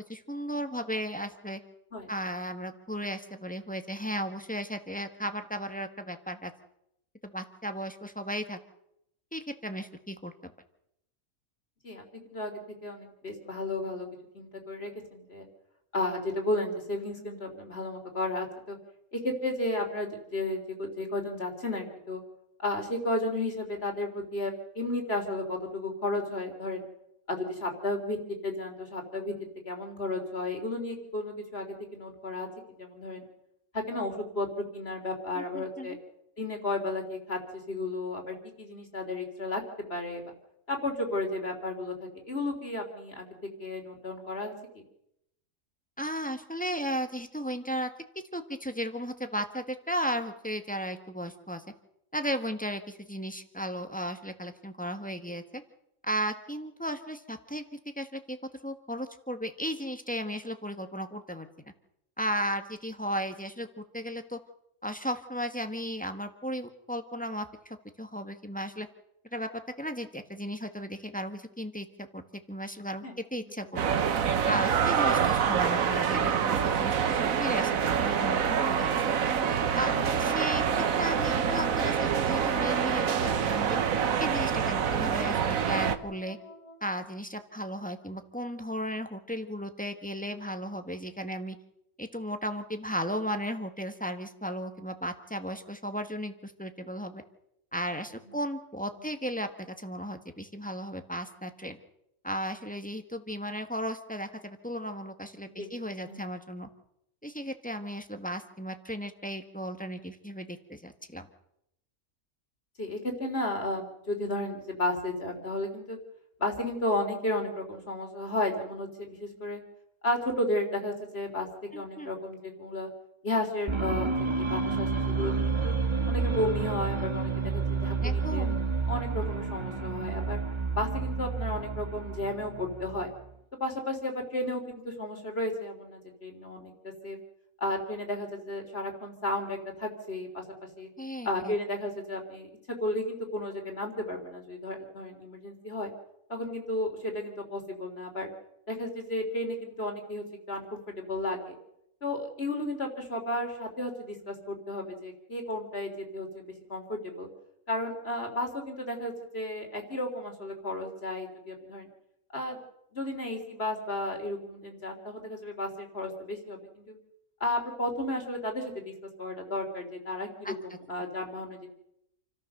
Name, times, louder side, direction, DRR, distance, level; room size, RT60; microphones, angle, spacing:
voice 1, 0.1-1.6 2.1-6.5 7.2-8.6 9.3-10.5 35.3-36.0 46.0-47.9 48.3-51.6 52.1-55.6 56.0-57.6 58.0-58.4 58.6-61.7 62.2-64.4 64.8-68.9 69.3-69.5 69.8-72.2 72.5-73.0 73.3-73.8 74.4-78.4 78.6-78.9 79.7-80.7 81.0-83.8 84.2-86.4 86.8-91.6 92.0-97.2 97.7-101.8 102.2-106.7 107.2-111.3 121.7-122.1 128.0-128.6 141.0-141.5 170.4-170.8, equal, 5° left, 7 dB, 1.5 m, -35 dB
voice 2, 12.8-14.1 14.3-15.5 15.9-18.8 19.1-22.2 22.6-26.9 27.3-29.3 29.7-32.5 32.8-33.2 33.7-35.9 36.4-39.6 39.9-40.3 40.7-41.9 42.3-43.3 43.6-44.8 73.0-73.1 73.4-73.5 79.9-80.1 105.5-106.3 112.8-116.0 116.4-119.6 120.0-121.5 121.7-122.9 123.2-124.1 124.4-125.7 126.1-128.5 128.9-130.4 130.7-133.1 133.6-137.2 137.6-140.4 140.8-140.9 141.2-142.5 142.8-145.9 146.3-148.3 148.7-151.5 152.0-157.3 157.7-161.9 162.3-162.6 162.9-167.0 167.4-168.9 169.2-171.7, left 1 dB, 45° left, 3 dB, 3.7 m, -33 dB
sound 1, 73.8-86.0, right 7 dB, 90° right, 1.4 m, -26 dB
Wind instrument woodwind instrument, 79.7-87.0, left 6 dB, 25° left, 1.8 m, -44 dB
sound 2, 123.7-133.3, right 4 dB, 20° right, 1.4 m, -30 dB
28.5 x 14.0 x 6.7 m, 0.79 s
omnidirectional pair, 1.4 m